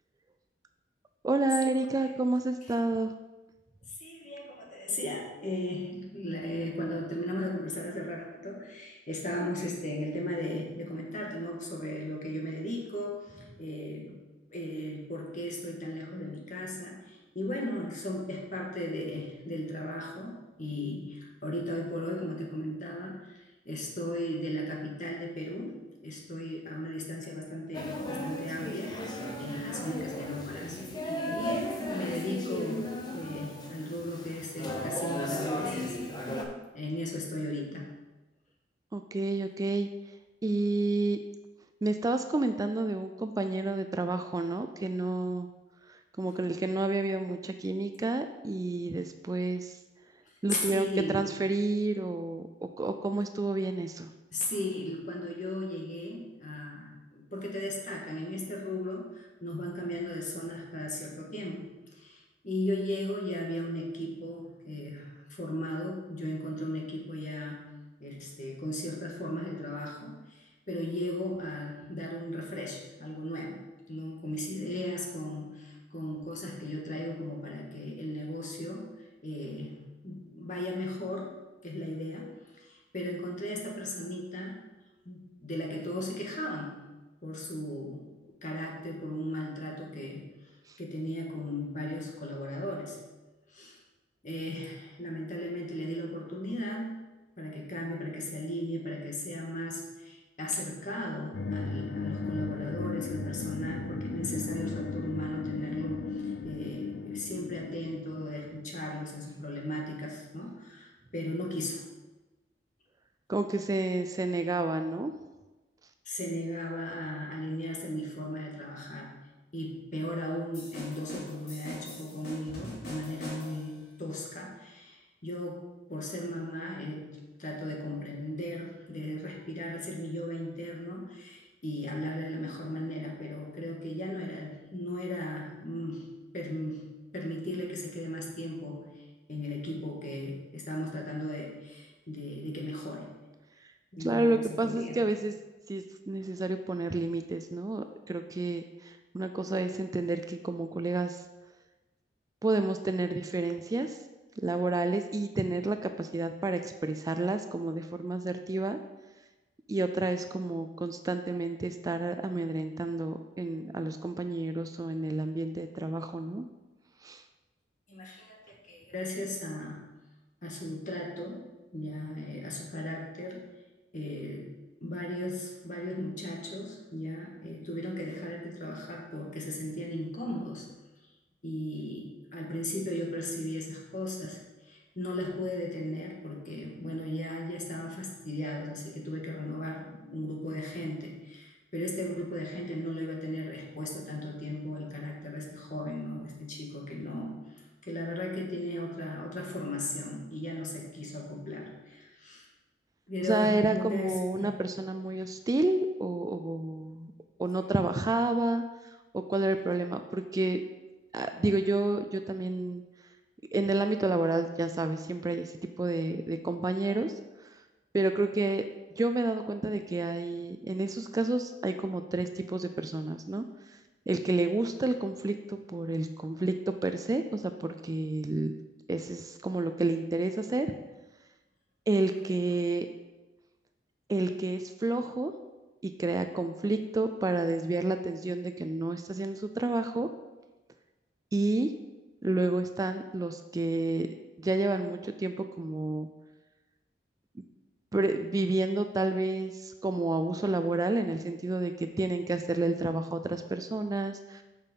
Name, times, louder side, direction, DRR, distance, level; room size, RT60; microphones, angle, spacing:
voice 1, 1.2-3.1 38.9-39.9 40.4-41.2 41.8-45.5 45.9-49.8 50.4-50.9 51.1-54.1 113.3-115.1 143.6-143.7 144.0-145.4 145.7-151.2 152.4-154.0 154.4-158.8 159.7-166.4 167.0-167.2 203.2-207.1 207.4-208.6 209.1-210.6 211.1-212.8 213.5-217.1 217.5-217.6 217.9-218.6 219.0-223.5 224.1-228.5 228.9-230.7 231.9-232.9 234.1-235.3 235.8-240.1 241.3-241.7 242.2-244.1 244.4-246.1 247.9-254.4, right 2 dB, 20° right, 8 dB, 0.3 m, -30 dB
voice 2, 4.0-14.2 14.5-30.8 31.3-36.0 36.7-37.9 50.5-51.3 54.3-67.7 68.0-73.6 73.9-78.9 79.2-81.3 81.6-82.3 82.6-84.6 85.0-86.8 87.2-88.1 88.4-90.3 90.8-93.0 93.5-93.8 94.2-96.9 97.4-111.8 116.0-119.1 119.5-136.0 136.3-139.0 139.3-143.1 143.9-145.0 167.9-169.8 170.4-171.4 171.7-173.4 173.9-174.5 174.8-180.7 181.4-202.5 203.1-204.5 205.1-205.2, left 1 dB, 45° left, 0 dB, 1.6 m, -37 dB
sound 1, 27.7-36.4, left 1 dB, 25° left, 0.8 m, -36 dB
sound 2, 101.3-108.9, left 4 dB, 80° left, 0.5 m, -36 dB
sound 3, 120.5-123.8, left 1 dB, 65° left, 2.8 m, -43 dB
6.6 x 5.3 x 5.3 m, 1.1 s
head